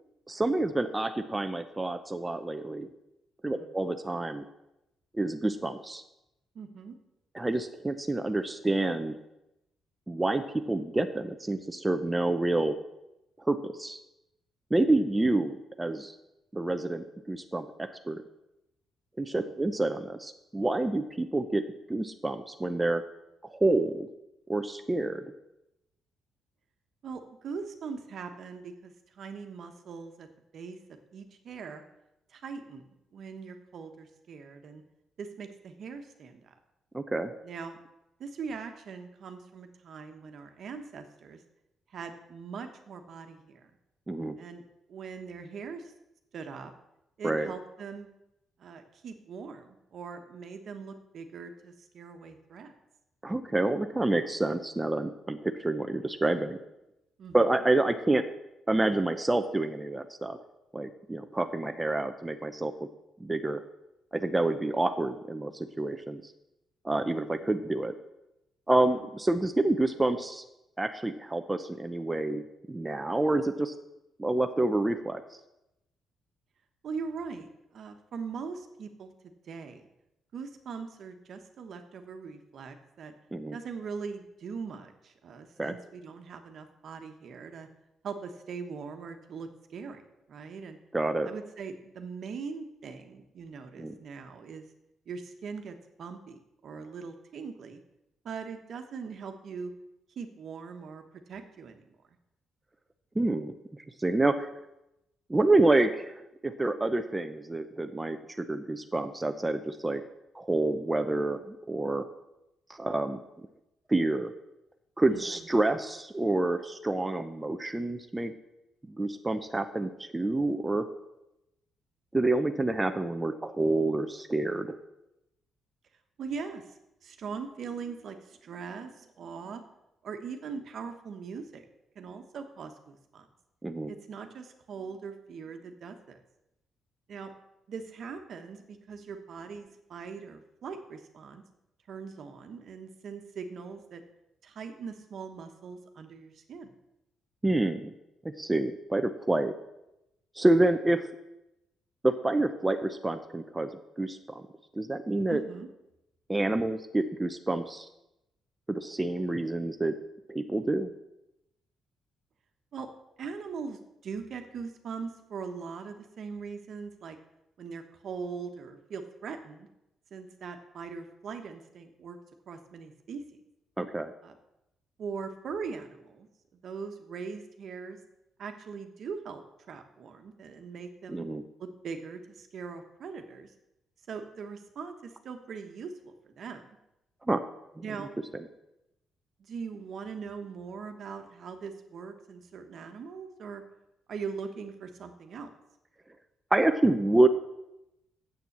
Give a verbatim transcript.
Something that's been occupying my thoughts a lot lately, pretty much all the time, is Goosebumps. Mhm. And I just can't seem to understand why people get them. It seems to serve no real purpose. Maybe you, as the resident Goosebump expert, can shed some insight on this. Why do people get goosebumps when they're cold or scared? Well, goosebumps happen because tiny muscles at the base of each hair tighten when you're cold or scared, and this makes the hair stand up. Okay. Now, this reaction comes from a time when our ancestors had much more body hair. Hmm. And when their hair s- stood up, it Right. helped them uh, keep warm or made them look bigger to scare away threats. Okay, well, that kind of makes sense now that I'm, I'm picturing what you're describing. But I, hmm I, I can't imagine myself doing any of that stuff, like, you know, puffing my hair out to make myself look bigger. I think that would be awkward in most situations, uh, even if I could do it. Um, so does getting goosebumps actually help us in any way now, or is it just a leftover reflex? Well, you're right. Uh, for most people today, goosebumps are just a leftover reflex that Hmm. doesn't really do much uh, Okay. since we don't have enough body hair to help us stay warm or to look scary, right? And Got I it. would say the main thing you notice Mm. now is your skin gets bumpy or a little tingly, but it doesn't help you keep warm or protect you anymore. Hmm. Interesting. Now, wondering like if there are other things that, that might trigger goosebumps outside of just like cold weather or um, fear. Could hmm stress or strong emotions make goosebumps happen too, or do they only tend to happen when we're cold or scared? Well, yes, strong feelings like stress, awe, or even powerful music can also cause goosebumps. Hmm. It's not just cold or fear that does this. Now, this happens because your body's fight or flight response turns on and sends signals that tighten the small muscles under your skin. Hmm. I see. Fight or flight. So then, if the fight or flight response can cause goosebumps, does that mean that hmm animals get goosebumps for the same reasons that people do? Well, animals do get goosebumps for a lot of the same reasons, like when they're cold or feel threatened, since that fight or flight instinct works across many species. Okay. Uh, for furry animals, those raised hairs actually do help trap warmth and make them Hmm. look bigger to scare off predators. So the response is still pretty useful for them. Huh. Now, Interesting. do you want to know more about how this works in certain animals, or are you looking for something else? I actually would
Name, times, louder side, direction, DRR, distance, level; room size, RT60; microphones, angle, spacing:
voice 1, 0.3-2.9 3.4-4.4 5.1-6.0 7.3-9.2 10.1-12.8 13.4-14.0 14.7-16.2 16.5-18.2 19.2-21.6 21.9-23.0 23.5-24.1 24.5-25.2 36.9-37.3 44.1-44.3 47.2-47.5 53.2-56.6 57.3-58.2 58.7-60.4 60.7-62.7 63.2-63.6 64.1-66.3 66.8-67.9 68.7-70.4 70.8-73.7 74.2-75.2 83.3-83.6 85.6-85.7 90.9-91.3 93.8-94.0 103.2-103.5 104.0-104.5 105.3-110.0 110.3-112.0 112.7-113.2 113.9-114.3 115.0-118.3 118.9-120.8 122.1-124.8 133.6-133.9 147.4-147.9 148.2-149.5 150.3-151.1 152.0-153.7 154.0-154.4 154.8-155.4 156.3-157.9 158.7-160.0 160.3-160.9 173.8-174.1 181.1-181.4 187.3-187.4 196.5-197.3, right 2 dB, 15° right, 7 dB, 0.7 m, -28 dB
voice 2, 6.5-7.0 19.4-19.5 27.0-30.3 30.5-30.8 31.1-31.8 32.3-32.8 33.1-34.8 35.2-36.5 37.4-37.8 38.2-41.4 41.9-43.6 44.4-44.6 44.9-45.9 46.3-46.7 47.2-48.1 48.6-52.7 57.2-57.4 67.0-67.5 69.0-69.1 76.8-79.9 80.3-83.1 83.5-87.7 88.0-90.0 90.3-90.8 91.2-94.6 95.1-97.8 98.2-99.7 100.2-101.0 101.3-101.9 115.1-115.5 126.2-126.7 127.0-129.6 130.0-131.6 131.9-133.3 133.9-136.2 137.1-137.3 137.7-141.4 141.9-144.0 144.4-146.7 155.3-155.7 162.7-162.9 163.2-167.2 167.6-169.7 170.1-172.2 172.5-173.2 174.2-174.3 175.0-176.3 176.5-178.0 178.4-181.3 181.6-183.5 184.1-186.6 187.8-188.1 189.4-193.6 194.1-195.5, right 5 dB, 60° right, 7 dB, 1.2 m, -41 dB
7.8 x 6.8 x 7.3 m, 0.89 s
cardioid pair, 90°, 0 cm